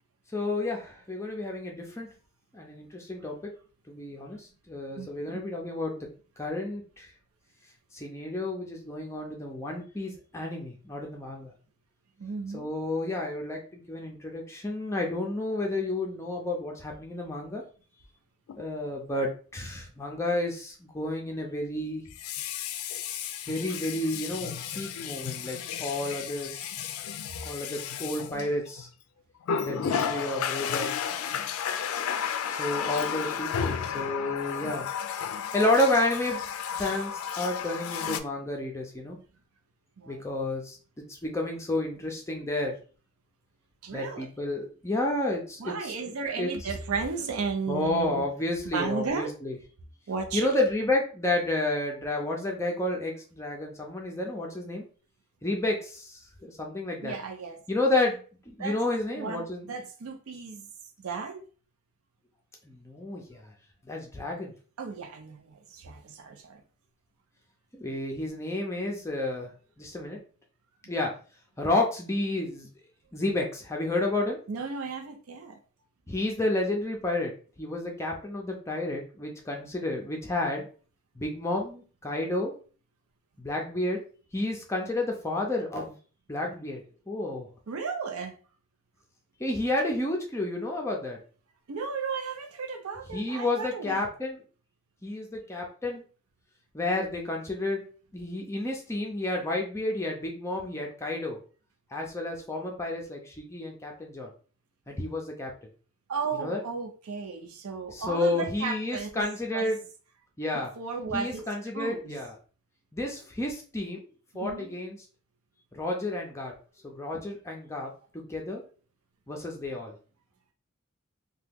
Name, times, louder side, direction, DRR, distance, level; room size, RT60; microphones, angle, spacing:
voice 1, 0.3-2.1 2.5-3.5 3.9-6.0 6.4-7.1 7.9-11.5 12.5-17.6 18.6-22.0 23.5-26.9 27.4-28.9 29.6-30.9 32.5-34.8 35.5-36.4 36.8-39.2 40.1-40.8 41.1-42.7 43.9-45.9 46.4-46.5 47.7-49.6 50.3-54.8 55.4-57.2 57.7-58.2 58.5-59.8 62.6-63.4 63.9-64.5 67.7-69.5 69.8-70.2 70.9-71.1 71.6-72.7 73.1-74.4 76.1-77.3 77.6-80.6 81.2-82.5 83.4-84.0 84.3-85.9 86.3-87.5 89.4-91.2 93.1-94.4 95.0-96.0 96.7-97.9 98.1-101.4 101.9-104.3 104.9-105.5 106.4-106.6 107.9-109.8 110.4-110.7 111.1-112.3 112.9-114.0 114.3-115.0 115.7-116.5 116.8-118.6 119.3-119.9, left 2 dB, 15° left, 0 dB, 0.4 m, -31 dB
voice 2, 5.0-5.4 12.2-12.7 27.4-27.5 40.0-40.2 43.8-44.3 45.6-48.2 48.7-49.3 50.1-50.5 52.0-52.1 57.0-57.6 58.6-58.8 59.1-60.7 61.0-61.4 64.8-66.6 74.5-75.6 87.7-88.3 91.7-94.1 106.1-109.7 110.8-111.5 111.7-112.2 114.4-114.7, right 5 dB, 85° right, 5 dB, 0.5 m, -34 dB
Water tap faucet, 18.5-18.6 22.1-28.9 29.4-38.2, left 8 dB, 85° left, 0.3 m, -33 dB
2.8 x 2.2 x 3.4 m, 0.39 s
head